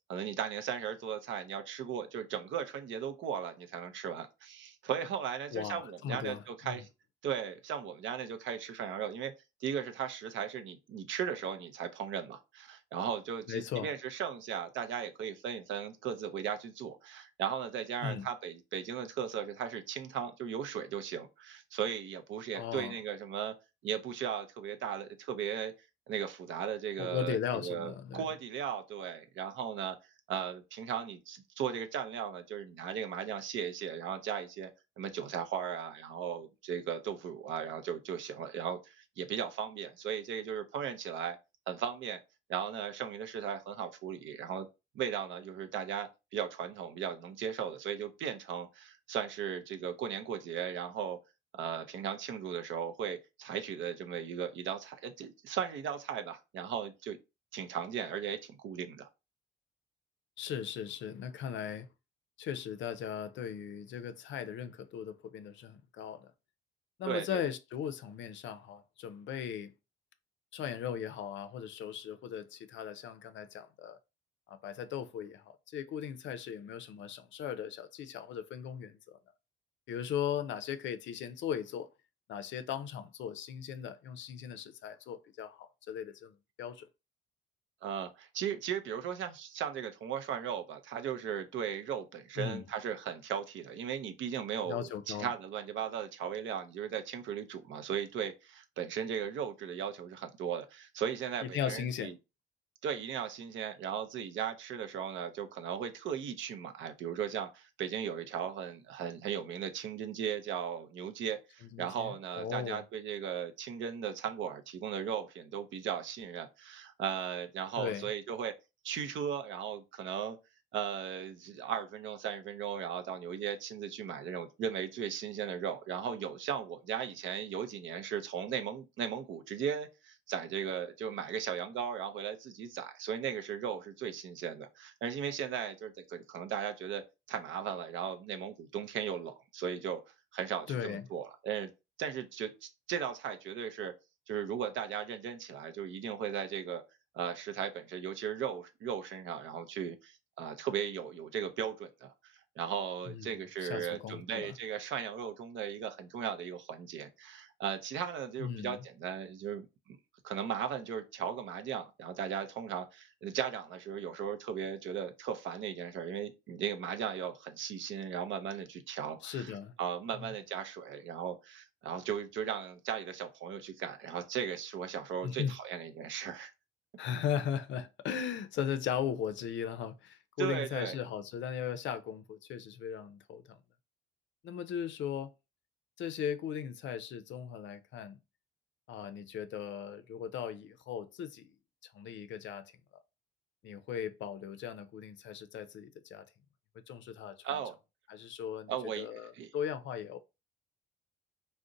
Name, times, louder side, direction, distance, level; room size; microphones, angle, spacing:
voice 1, 0.1-6.9 7.2-9.3 9.6-23.5 23.8-25.7 26.1-30.0 30.3-34.7 35.0-41.4 41.7-42.2 42.5-44.7 44.9-51.2 51.5-57.2 57.5-59.1 67.0-67.4 87.8-102.1 102.8-118.5 118.8-120.4 120.7-137.0 137.3-140.0 140.3-141.7 142.0-143.9 144.3-146.8 147.1-160.0 160.2-169.5 169.8-176.5 180.4-181.0 197.4-197.8 198.7-199.5, right 8 dB, 75° right, 0.5 m, -37 dB
voice 2, 5.5-6.8 13.5-13.9 18.0-18.3 22.5-23.0 27.0-28.2 60.4-61.9 62.4-66.3 67.0-69.7 70.5-74.0 74.5-79.2 79.9-81.9 82.3-86.9 92.4-92.6 94.6-95.3 101.4-102.1 111.6-112.8 117.8-118.1 140.7-141.0 153.1-153.3 153.6-154.5 158.4-158.8 169.2-169.7 170.1-170.3 175.2-175.5 177.0-183.6 184.4-185.3 186.0-188.2 188.9-191.5 191.9-192.7 193.6-196.2 196.9-197.5 198.1-200.2, left 8 dB, 70° left, 0.4 m, -38 dB
2.5 x 2.1 x 3.7 m
cardioid pair, 90°, 20 cm